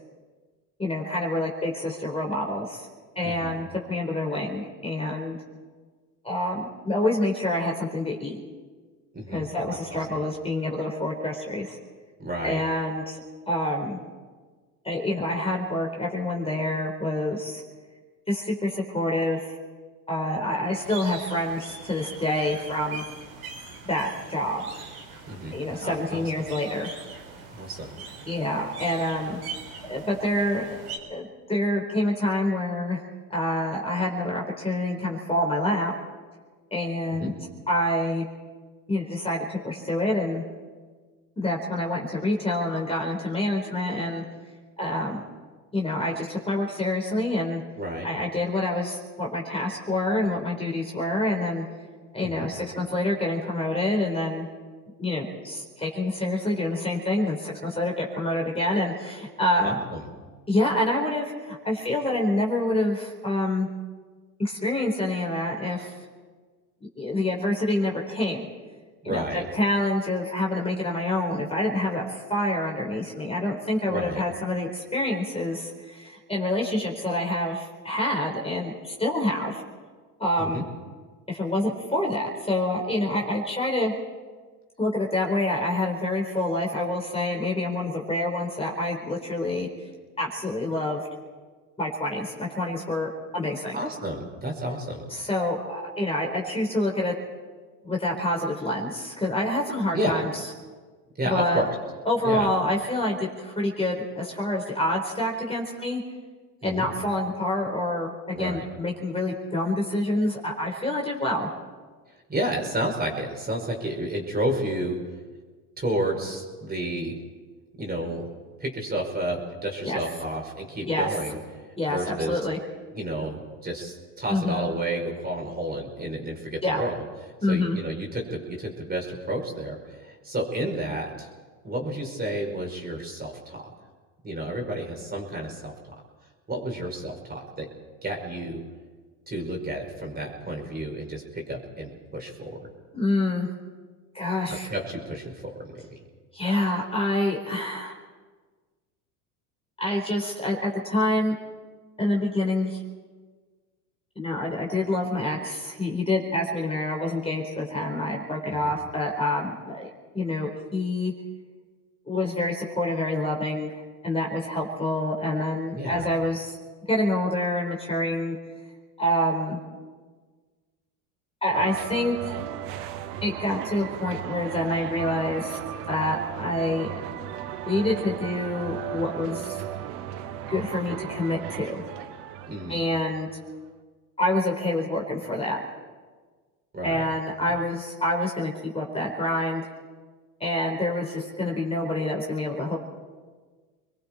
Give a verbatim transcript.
you know, kind of were like big sister role models Mhm. and took me under their wing and um, always made sure I had something to eat because Mhm. that was the struggle was being able to afford groceries. Right. And, um, uh, you know, I had work. Everyone there was just super supportive. Uh, I, I still have friends to this day from that job, Mhm. you know, Oh, seventeen years awesome. later. Awesome. Yeah, and um, uh, but there, uh, there came a time where uh, I had another opportunity kind of fall in my lap, and Mhm. I, you know, decided to pursue it, and that's when I went into retail and then got into management, and um, you know, I just took my work seriously, and Right. I, I did what I was, what my tasks were, and what my duties were, and then, you know, Mhm. six months later, getting promoted, and then, you know, s- taking it seriously, doing the same thing, then six months later, get promoted again, and um, Awesome. yeah, and I would have, I feel that I never would have um, experienced any of that if y- the adversity never came. You know, that Right. challenge of having to make it on my own. If I didn't have that fire underneath me, I don't think I would have Right. had some of the experiences and relationships that I have had and still have, um, Mhm. if it wasn't for that. So, uh, you know, I, I try to look at it that way. I, I had a very full life, I will say. Maybe I'm one of the rare ones that I literally absolutely loved my twenties. My twenties were amazing. Awesome. That's awesome. So, uh, you know, I, I choose to look at it with that positive lens because I had some hard Yeah. times. Yeah, of But course. Yeah. overall, I feel I did pretty good as far as the odds stacked against me and not Mhm. falling apart or, again, Right. making really dumb decisions. I, I feel I did well. Yeah, it sounds like it. It sounds like it it drove you towards the, you know, pick yourself up, dust Yes. yourself off, and keep Yes. going Yes, versus, absolutely. you know, just toss it all hmm away, go crawl in a hole and and then forget the Yeah. world. So, hmm you know, you took the you took the best approach there. So in that, what would you say was your self-talk? You know, everybody has some kind of self-talk. What was your self-talk that got you to look at it from that point of view and just pick up and push forward, Mm, or gosh. kept you pushing forward maybe? Yeah, I I just at, at the time in the beginning, you know, I, I did love my ex. He he did ask me to marry him. I was engaged with him. I broke it Mhm. off, but um, I- you know, he was very supportive, very loving, and that was helpful. And then as Yeah. I was getting older and maturing, um, I, I think it got to a point where then I realized that I needed to do what was good for me to commit to. Mhm. And I was okay with working for that. Right. And I was I was gonna keep up that grind and there was just gonna be nobody that was gonna be able to hook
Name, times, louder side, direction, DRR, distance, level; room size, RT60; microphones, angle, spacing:
voice 1, 0.8-2.9 3.1-5.4 6.2-8.3 9.3-11.8 12.4-14.0 14.8-17.6 18.3-19.6 20.1-23.0 23.8-24.6 25.5-26.9 28.3-29.4 29.8-30.8 31.1-33.0 33.3-35.9 36.7-37.3 37.7-38.3 38.9-40.4 41.4-44.2 44.8-45.2 45.7-47.6 48.0-51.6 52.1-54.5 55.0-59.8 60.5-63.7 64.4-65.9 66.8-68.4 69.0-79.6 80.2-80.6 81.3-83.9 84.8-89.7 90.2-91.1 91.8-93.8 95.1-97.1 97.8-100.3 101.2-101.7 102.0-106.0 106.6-111.5 119.8-120.0 120.8-121.1 121.8-122.6 124.3-124.7 126.6-126.8 127.4-127.8 142.9-143.5 144.1-144.7 146.3-147.9 149.8-151.3 152.0-152.8 154.2-159.9 160.1-161.1 162.1-166.6 166.9-168.3 169.0-169.6 171.4-172.4 173.2-175.6 175.9-177.0 177.7-179.6 180.5-181.9 182.7-183.3 184.2-185.6 186.8-189.7 190.4-192.8, left 1 dB, 15° left, 0 dB, 4.4 m, -27 dB
voice 2, 3.2-3.6 9.1-9.5 9.9-10.2 12.2-12.6 25.3-26.5 27.5-27.9 37.2-37.3 47.8-48.1 52.3-52.5 59.6-60.1 69.0-69.4 73.9-74.2 80.4-80.6 93.7-95.3 99.9-100.2 101.2-101.7 102.2-102.5 106.6-106.9 108.3-108.6 112.3-115.0 115.8-117.1 117.8-118.3 118.6-121.4 121.9-122.4 122.9-127.0 127.5-131.3 131.6-133.6 134.2-135.7 136.5-137.7 138.0-138.6 139.3-142.7 144.5-145.7 158.5-158.7 165.7-166.1 182.5-182.8 186.7-187.1 187.5-187.6, right 1 dB, 20° right, 1 dB, 5.1 m, -31 dB
sound 1, 20.8-31.0, right 4 dB, 85° right, 4.8 m, -41 dB
sound 2, 171.5-183.5, right 11 dB, 65° right, 1.4 m, -36 dB
29.0 x 22.0 x 4.4 m, 1.4 s
hypercardioid pair, 85°, 43 cm